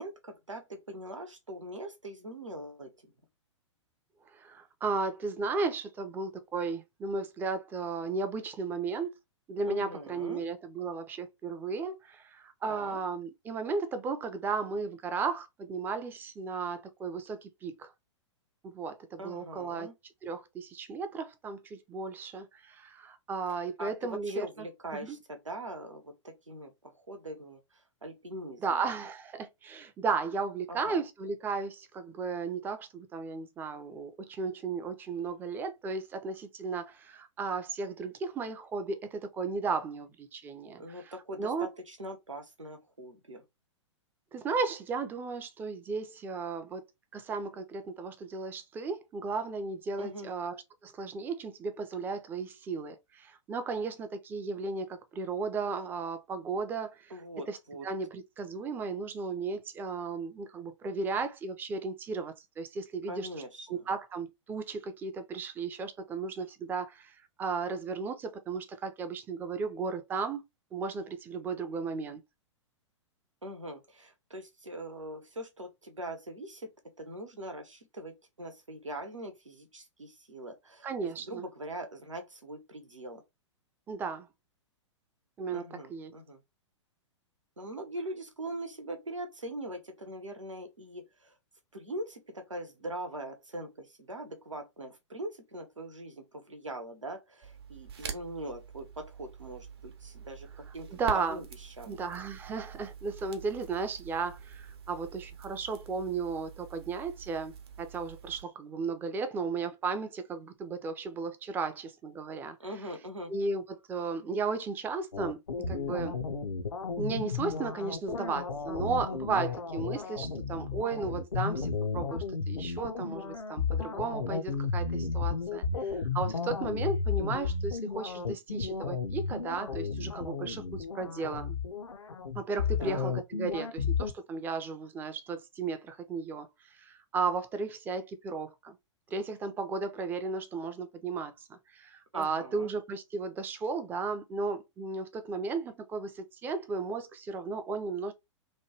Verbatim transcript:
Когда ты поняла, что место изменило тебя? А, ты знаешь, это был такой, на мой взгляд, а, необычный момент. Для меня, по крайней Мгм. мере, это было вообще впервые. Так. Ам, и момент это был, когда мы в горах поднимались на такой высокий пик. Вот, это было около Ага. четырёх тысяч метров, там чуть больше. А, и А ты поэтому, вообще наверно Мгм. увлекаешься, да, вот такими походами, Да, альпинизмом? да, я Ага. увлекаюсь, увлекаюсь как бы не так, чтобы там, я не знаю, очень-очень очень много лет. То есть относительно, а, всех других моих хобби это такое недавнее увлечение. Ну, такое Но достаточно опасное хобби. Ты знаешь, я думаю, что здесь, а, вот касаемо конкретно того, что делаешь ты, главное не делать, Мгм. а, что-то сложнее, чем тебе позволяют твои силы. Но, конечно, такие явления, как природа, а, погода- это Вот всегда вот. непредсказуемо, и нужно уметь, ам, ну, как бы проверять и вообще ориентироваться. То есть если видишь, что что-то не Конечно. так, там тучи какие-то пришли, еще что-то, нужно всегда, а, развернуться, потому что, как я обычно говорю, горы там, можно прийти в любой другой момент. Мгм. То есть, э, всё, что от тебя зависит, это нужно рассчитывать на свои реальные физические силы. То есть, грубо Конечно. говоря, знать свой предел. Да. Именно так и Мгм, есть. мгм. Но многие люди склонны себя переоценивать. Это, наверное, и в принципе такая здравая оценка себя, адекватная, в принципе на твою жизнь повлияла, да, и изменила твой подход, может быть, даже к каким-то Да, бытовым вещам. да. На самом деле, знаешь, я, а, вот очень хорошо помню то поднятие, хотя уже прошло как бы много лет, но у меня в памяти как будто бы это вообще было вчера, честно говоря. Мгм, мгм. И вот, э, я очень часто, как бы мне не свойственно, конечно, сдаваться, но бывают такие мысли, что там: "Ой, ну вот сдамся, попробую что-то еще, там, может быть, там по-другому пойдет какая-то ситуация". А вот в тот момент понимаю, что если хочешь достичь этого пика, да, то есть уже как бы большой путь проделан. Во-первых, ты приехал к Да. этой горе, то есть не то, что там я живу, знаешь, в двадцати метрах от нее. А во-вторых, вся экипировка. В-третьих, там погода проверена, что можно подниматься. А, ты Ага. уже почти вот дошел, да, но, м, в тот момент на такой высоте твой мозг всё равно он немнож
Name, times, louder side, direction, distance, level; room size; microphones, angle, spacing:
voice 1, 0.0-3.1 9.7-10.4 12.7-13.0 19.2-19.9 23.8-28.8 30.7-31.0 40.8-43.4 50.0-50.3 57.1-57.9 63.1-63.9 73.4-76.7 77.0-83.2 85.5-86.4 87.6-91.3 91.7-102.0 112.6-113.3 132.8-133.1 142.1-142.7, right 1 dB, 85° right, 0.9 m, -42 dB
voice 2, 4.3-9.1 9.5-17.9 18.6-19.9 20.2-24.5 24.9-25.2 28.6-41.1 41.4-41.7 44.3-46.9 47.1-50.6 50.8-57.1 57.5-57.6 57.8-63.3 63.7-70.4 70.7-72.2 80.8-81.4 83.9-84.3 85.4-86.1 101.0-101.4 101.9-112.6 113.3-113.6 113.9-115.4 115.7-116.2 117.0-131.6 132.3-138.8 139.1-148.1, right 4 dB, 15° right, 0.4 m, -35 dB
Crackle, 97.4-108.4, right 6 dB, 55° right, 0.7 m, -45 dB
sound 1, 115.1-134.1, left 5 dB, 80° left, 0.5 m, -33 dB
3.0 x 2.2 x 2.9 m
figure-of-eight pair, 105°, 16 cm